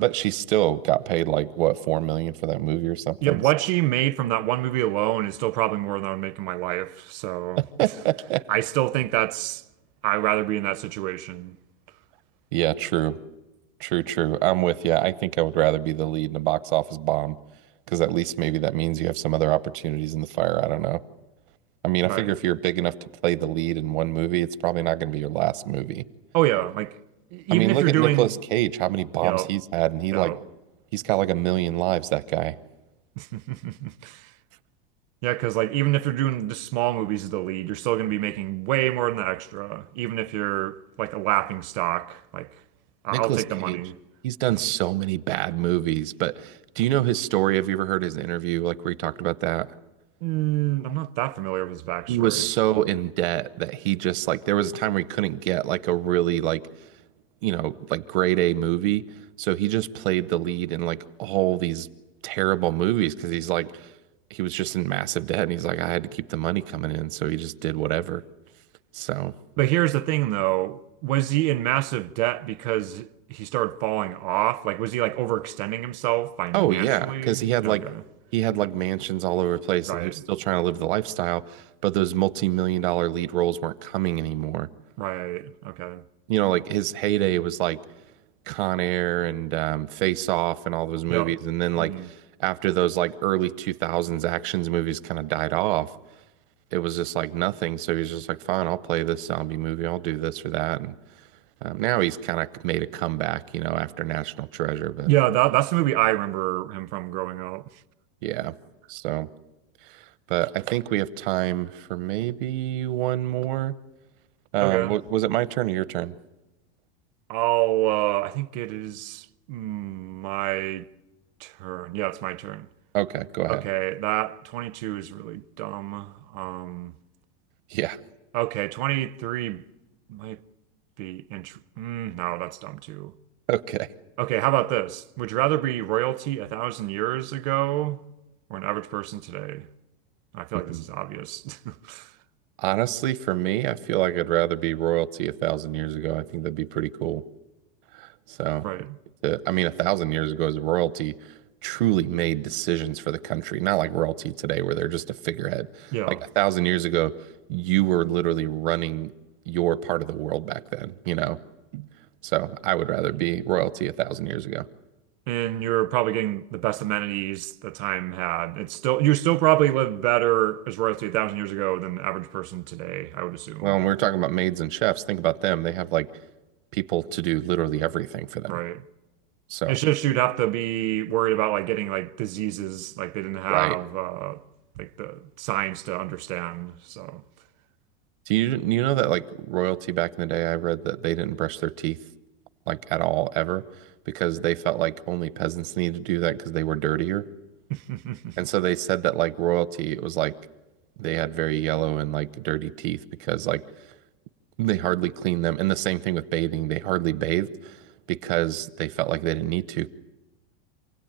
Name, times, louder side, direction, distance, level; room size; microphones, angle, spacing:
voice 1, 0.0-3.4 7.6-8.4 12.5-13.2 13.8-17.4 17.9-21.0 21.8-23.0 23.2-26.0 27.5-30.4 30.9-32.6 43.1-43.8 44.2-49.7 52.1-56.6 57.4-59.0 59.4-61.9 62.2-63.9 64.3-68.2 68.9-69.3 76.5-77.8 78.3-84.7 86.3-87.8 88.5-91.9 92.4-95.9 96.7-100.9 101.6-105.1 108.2-108.5 108.9-109.3 110.3-113.7 114.5-116.1 122.9-123.6 127.7-128.0 133.5-133.9 140.5-140.8 142.6-147.2 147.9-148.7 149.2-151.3 151.6-157.2 157.5-159.1 159.5-161.4 161.7-161.9 162.2-164.7 173.6-176.1 176.7-178.6 179.5-179.8 183.5-183.8 188.3-192.0 192.7-193.6 194.1-197.3 198.4-200.4 201.0-203.6 204.6-207.5 208.1-209.9, right 15 dB, 65° right, 1.0 m, -25 dB
voice 2, 3.2-7.6 8.5-9.6 10.0-11.6 22.0-22.3 26.3-27.0 27.3-28.3 29.2-29.5 30.1-30.4 33.2-34.3 35.2-42.5 43.0-44.0 50.2-52.4 69.6-78.0 79.9-80.1 85.0-86.0 91.1-91.3 91.8-92.1 105.1-107.6 114.6-114.9 117.3-120.9 121.4-122.7 123.5-126.9 128.3-129.6 130.1-130.4 131.0-133.1 134.2-138.0 138.5-139.7 140.3-142.1 148.6-149.0 155.9-156.2 165.3-173.8 178.5-178.8 179.7-184.4 184.8-187.2 197.7-198.4, right 17 dB, 50° right, 0.7 m, -26 dB
27.5 x 17.0 x 9.0 m
supercardioid pair, 155°, 29 cm